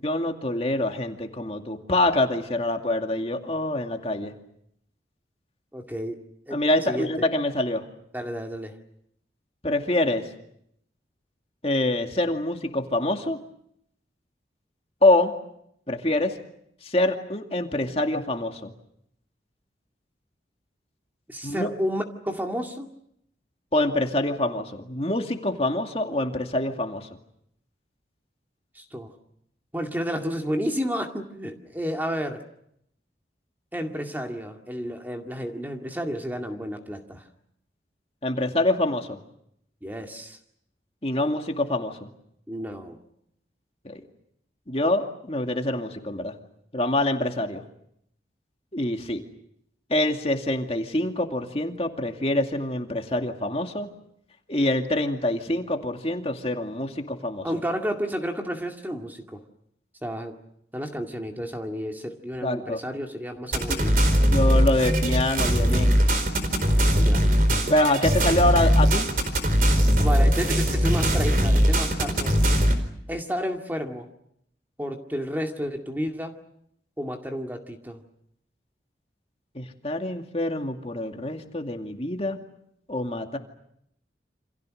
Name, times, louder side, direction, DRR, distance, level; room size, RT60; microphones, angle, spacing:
voice 1, 0.0-4.3 6.5-7.9 9.6-10.2 11.6-13.4 15.0-15.3 15.9-16.3 16.8-18.7 21.4-21.7 23.7-27.1 38.2-39.2 41.0-42.1 43.8-44.0 44.7-46.3 46.7-47.6 48.7-49.2 49.9-53.9 54.5-57.5 62.4-62.8 63.7-63.9 64.3-66.0 67.7-69.1 79.5-82.4 82.9-83.4, left 1 dB, 35° left, 4 dB, 2.3 m, -25 dB
voice 2, 5.7-6.2 6.5-6.6 6.9-7.3 8.1-8.8 21.3-22.9 28.8-29.1 29.7-32.4 33.7-37.2 39.8-40.4 42.5-43.0 57.4-59.4 60.0-60.4 60.7-64.0 67.0-67.2 70.0-72.4 73.1-74.1 74.8-76.4 77.0-78.0, equal, 10° right, 3 dB, 2.2 m, -31 dB
sound 1, 63.5-72.8, equal, 50° right, 4.3 m, -20 dB
28.5 x 27.0 x 6.5 m, 0.73 s
head